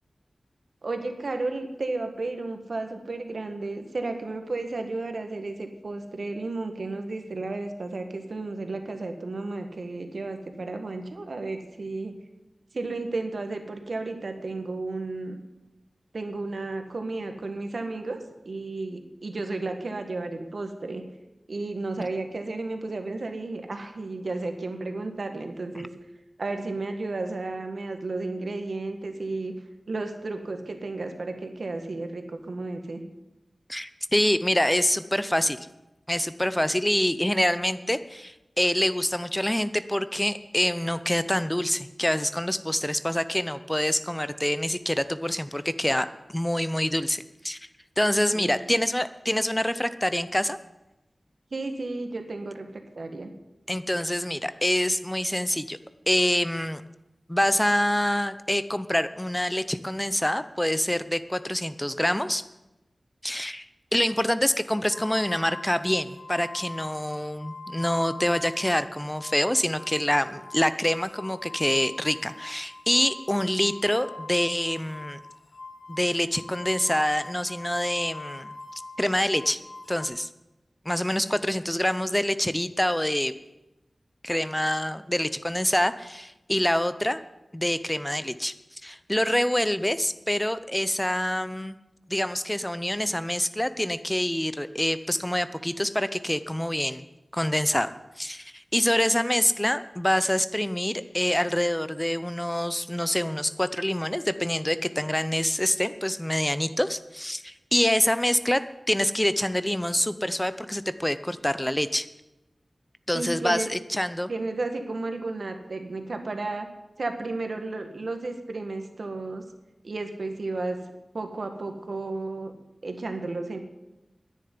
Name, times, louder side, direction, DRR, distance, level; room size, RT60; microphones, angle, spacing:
voice 1, 0.8-12.1 12.7-15.4 16.1-21.0 21.5-25.9 26.4-29.5 29.9-33.0 48.3-48.6 51.5-52.7 52.9-53.3 81.0-81.2 113.1-113.7 114.3-116.7 117.0-119.4 119.8-120.8 121.1-122.5 122.8-123.6, right 3 dB, 70° right, 6 dB, 1.7 m, -33 dB
voice 2, 33.7-35.6 36.1-46.1 46.3-47.6 48.0-50.6 53.7-55.8 56.1-56.8 57.3-62.4 63.2-63.7 63.9-75.2 75.9-78.5 79.0-79.6 79.9-80.3 80.9-83.3 84.2-87.2 87.5-88.5 88.8-91.8 92.1-97.0 97.3-97.9 98.2-108.6 108.9-112.1 113.1-114.3, left 1 dB, 10° left, 13 dB, 0.6 m, -26 dB
sound 1, 64.9-68.9 69.1-80.1, left 3 dB, 45° left, 1.2 m, -43 dB
10.5 x 10.0 x 9.6 m, 0.98 s
wide cardioid pair, 80°, 0 cm